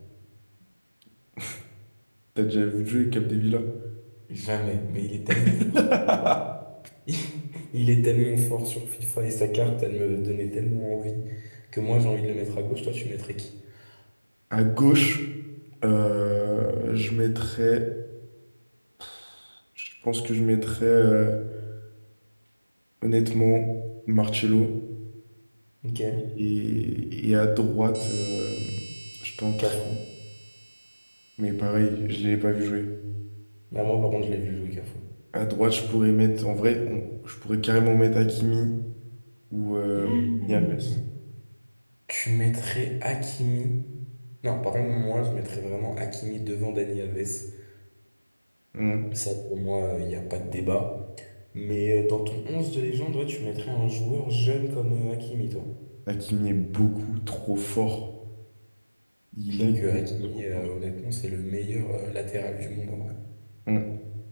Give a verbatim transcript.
T'as déjà vu jouer Capdevila? Jamais, mais il est tellement, il est tellement fort sur FIFA et sa carte, elle me donnait tellement envie que moi j'ai envie de le mettre à gauche. Toi, tu mettrais qui? À gauche, euh, je mettrais. Je pense que je mettrais euh, honnêtement Marcelo. Ok. Et, et à droite, euh, je tenterais. Cafu. Mais pareil, je l'ai pas vu jouer. Bah, moi, par contre, je l'ai vu jouer Cafu. À droite, je pourrais mettre. En vrai, on- je pourrais carrément mettre Hakimi ou euh, Neves. Tu mettrais Hakimi. Non, par contre, moi, je mettrais vraiment Hakimi devant Dani Alves. Hmm. Ça, pour moi, il n'y a pas de débat. Mais euh, dans ton onze de légende, ouais, tu mettrais un joueur jeune comme euh, Hakimi, toi. Hakimi est beaucoup trop fort. Il Je est trouve que beaucoup Hakimi, trop euh, fort. honnêtement, c'est le meilleur euh, latéral du monde en vrai. Hmm.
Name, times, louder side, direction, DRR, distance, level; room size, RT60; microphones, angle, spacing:
voice 1, 2.4-3.7 5.3-6.4 14.5-15.2 15.8-17.9 19.0-21.4 23.0-23.7 24.1-24.7 26.4-28.8 29.2-29.7 31.4-32.9 35.3-38.7 39.5-40.1 40.5-40.8 48.7-49.1 56.1-58.1 59.3-59.8 60.5-60.7 63.7-63.9, equal, 50° right, 5 dB, 0.9 m, -24 dB
voice 2, 4.3-5.5 7.1-14.0 25.8-26.2 29.6-30.0 33.7-34.9 39.9-41.0 42.1-43.8 44.4-47.7 49.1-50.9 51.2-51.3 51.5-55.7 59.5-63.1, equal, 70° left, 4 dB, 1.4 m, -27 dB
sound 1, 27.9-32.2, right 2 dB, 10° right, 0.4 m, -45 dB
6.4 x 4.6 x 6.0 m, 1.1 s
figure-of-eight pair, 180°, 0 cm